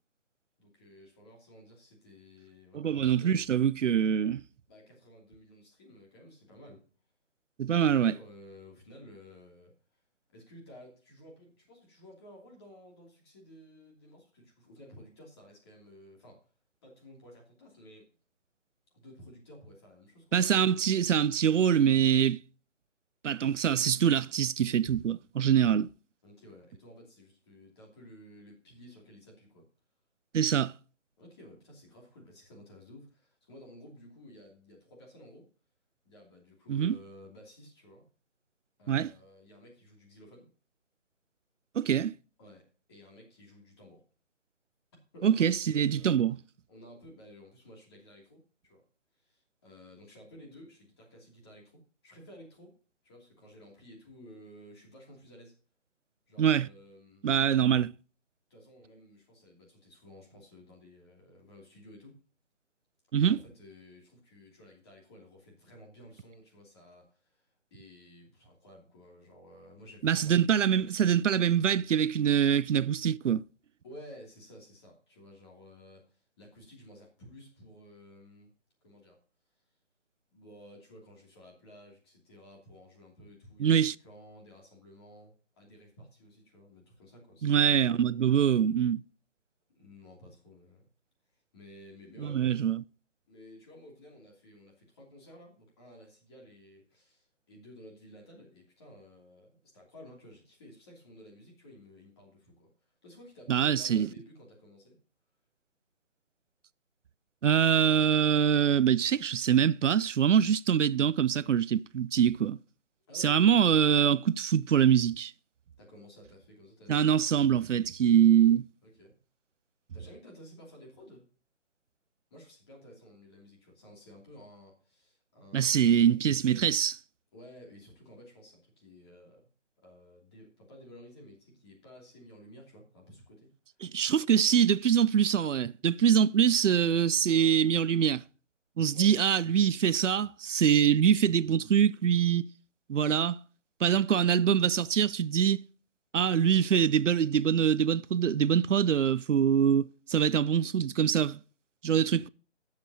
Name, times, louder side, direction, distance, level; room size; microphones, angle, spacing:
voice 1, 0.6-3.3 4.7-6.8 7.6-10.0 10.3-16.4 16.8-18.1 18.9-20.4 26.2-29.7 31.2-35.5 36.0-38.1 38.8-40.5 42.4-44.0 45.1-46.1 46.7-48.8 49.2-52.7 53.0-55.5 56.3-57.3 58.5-62.2 63.2-70.5 70.7-71.1 73.8-78.5 78.8-79.2 80.3-87.9 89.7-90.9 91.5-92.7 93.3-105.0 113.1-114.1 115.8-117.2 118.8-119.2 119.9-121.3 122.3-126.1 127.3-129.5 129.8-133.5 133.8-133.9 138.9-139.2 151.9-152.2, left 1 dB, 20° left, 2.9 m, -53 dB
voice 2, 2.7-4.4 7.6-8.1 20.3-22.4 23.2-25.9 30.3-30.7 36.7-37.0 38.9-39.1 41.8-42.1 45.2-46.4 56.4-56.7 57.2-57.9 63.1-63.4 70.0-73.4 83.6-83.9 87.4-89.0 92.2-92.8 103.5-104.1 107.4-112.6 113.2-115.3 116.9-118.6 125.5-127.0 133.8-138.2 138.8-142.5 142.9-143.4 143.8-145.6 146.1-151.4 151.8-152.3, right 8 dB, 80° right, 0.5 m, -24 dB
15.5 x 7.6 x 2.9 m
figure-of-eight pair, 165°, 37 cm